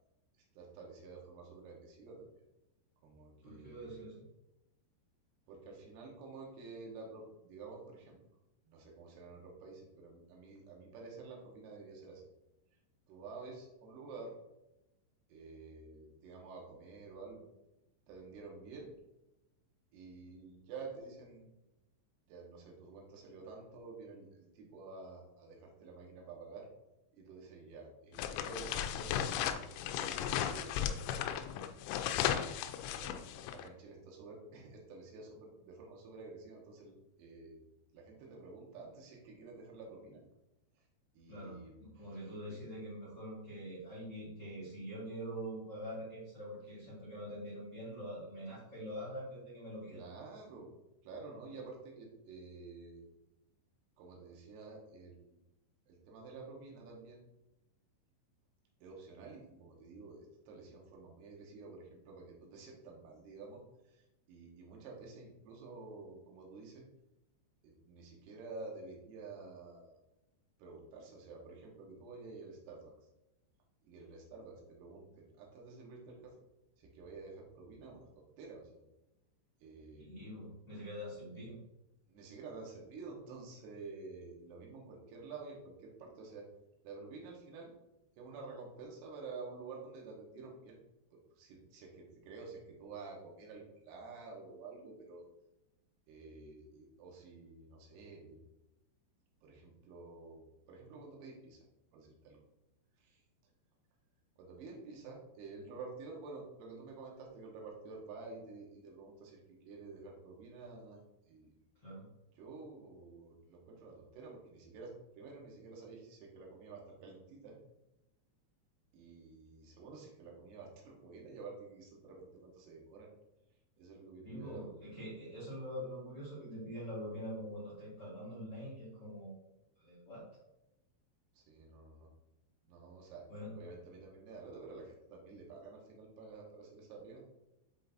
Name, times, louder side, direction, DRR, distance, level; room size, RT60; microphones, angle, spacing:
voice 1, 0.5-2.3 3.0-4.0 5.5-8.2 8.7-12.2 13.1-14.3 15.3-17.5 18.1-18.9 19.9-21.5 22.3-26.7 27.1-31.7 32.8-33.2 33.5-37.6 37.9-40.2 41.1-42.6 49.9-50.7 51.0-53.0 54.0-55.4 55.9-57.2 58.8-66.8 67.6-70.0 70.6-72.9 73.8-76.3 76.8-78.1 78.4-78.9 79.6-80.2 81.4-81.5 82.1-86.5 86.8-87.7 88.2-90.8 91.1-95.2 96.1-98.4 99.4-101.6 101.9-102.4 103.0-103.2 104.4-111.5 112.4-117.6 118.9-123.1 123.8-124.8 131.3-132.1 132.6-133.2 133.5-137.3, right 4 dB, 70° right, -1 dB, 3.0 m, -50 dB
voice 2, 3.4-4.2 41.3-50.0 80.0-81.6 111.8-112.1 124.2-129.4 129.8-130.2 133.3-133.5, equal, 45° left, -9 dB, 1.4 m, -44 dB
sound 1, 28.2-33.6, left 10 dB, 90° left, 3.1 m, -35 dB
8.2 x 5.1 x 2.6 m, 0.94 s
omnidirectional pair, 5.6 m